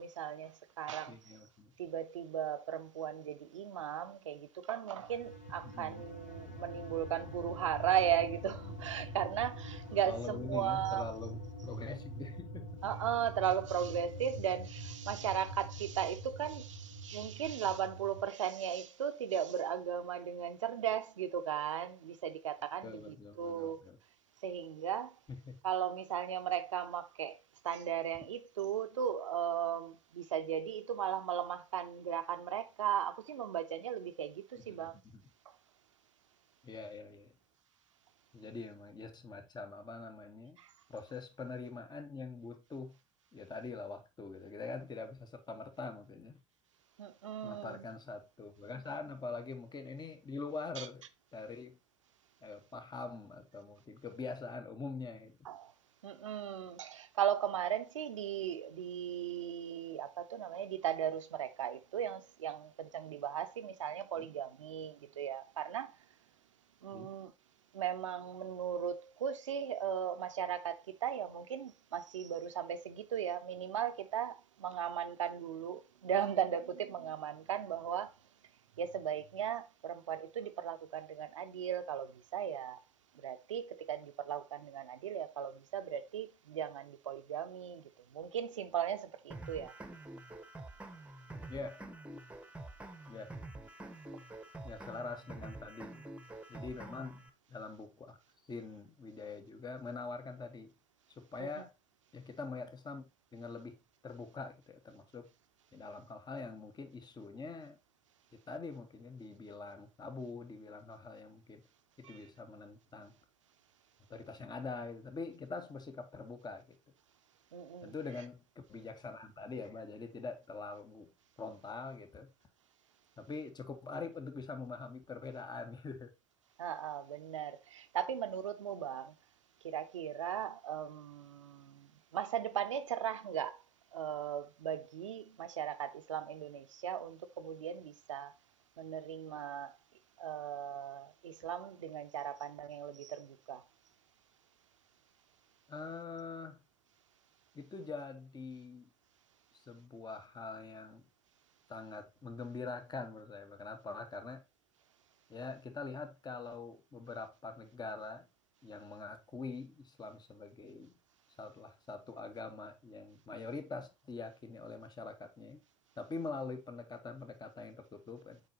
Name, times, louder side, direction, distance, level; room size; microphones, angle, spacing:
voice 1, 0.0-1.3 1.8-11.0 12.8-23.8 24.4-25.2 25.6-27.4 27.6-35.0 35.5-35.6 40.6-40.7 47.0-47.9 50.8-50.9 55.4-55.7 56.0-66.0 66.8-67.3 67.7-78.1 78.8-82.8 83.1-89.7 101.4-101.6 112.0-112.2 117.5-117.9 126.6-129.1 129.6-133.6 133.9-138.3 138.8-139.8 140.2-143.6, right 9 dB, 85° right, 0.7 m, -37 dB
voice 2, 1.1-1.7 5.6-6.0 10.0-12.8 22.8-24.0 25.3-25.6 34.7-35.2 36.6-37.3 38.3-40.6 40.9-43.0 43.3-46.4 47.4-51.0 51.3-51.8 52.4-55.4 66.9-67.1 91.5-91.8 93.1-93.3 94.6-96.1 96.5-97.2 97.5-98.2 98.4-100.7 101.2-101.7 102.1-103.0 103.3-103.8 104.0-105.3 105.7-107.8 108.3-111.6 112.0-113.1 114.1-116.8 117.8-118.4 118.7-121.1 121.4-122.3 123.2-126.1 145.7-146.6 147.5-148.9 149.5-151.0 151.7-154.4 155.3-158.3 158.6-161.0 161.4-165.6 166.0-168.4, left 4 dB, 25° left, 1.3 m, -44 dB
eerie bell, 5.0-18.3, equal, 60° left, 1.4 m, -45 dB
sound 1, 89.3-97.3, right 2 dB, 10° right, 1.1 m, -48 dB
7.8 x 4.8 x 2.9 m
hypercardioid pair, 65°, 16 cm